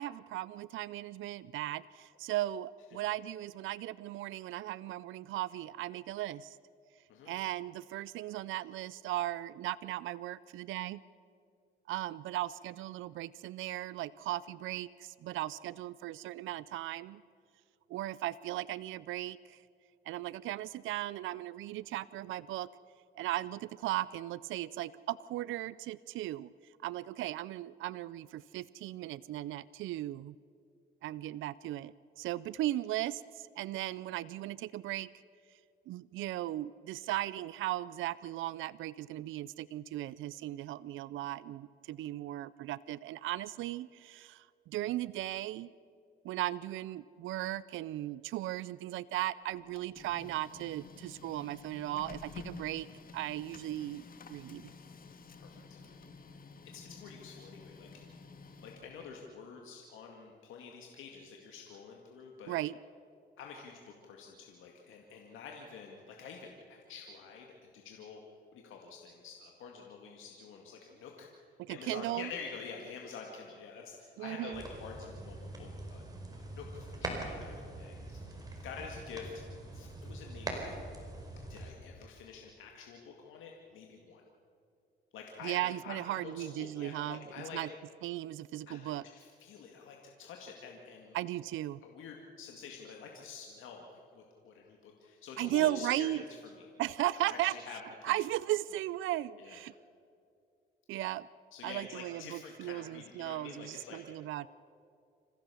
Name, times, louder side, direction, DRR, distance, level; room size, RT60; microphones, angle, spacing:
voice 1, 0.0-6.6 7.3-11.0 11.9-17.2 17.9-19.6 20.1-22.7 23.2-26.5 26.8-30.3 31.0-35.1 35.9-45.7 46.2-52.9 53.1-54.0 54.3-54.7 62.5-62.7 71.7-72.3 74.2-74.6 85.4-87.3 87.5-87.7 88.0-89.0 91.1-91.8 95.4-96.2 96.8-97.5 98.0-99.7 100.9-101.3 101.6-104.5, right 14 dB, 80° right, 18 dB, 0.5 m, -37 dB
Printer, 49.5-59.2, left 4 dB, 45° left, 2.0 m, -51 dB
voice 2, 55.4-55.8 56.6-57.9 58.6-62.6 63.4-67.5 67.7-68.2 68.5-71.3 71.7-79.4 79.7-80.8 81.5-84.2 85.1-87.6 88.7-91.2 91.8-96.2 96.6-96.7 97.2-98.1 99.4-99.6 101.5-104.0, left 5 dB, 85° left, 1 dB, 2.1 m, -48 dB
sound 1, 74.5-81.7, right 1 dB, 20° right, 4.5 m, -43 dB
26.5 x 15.0 x 7.0 m, 2.4 s
cardioid pair, 90°, 20 cm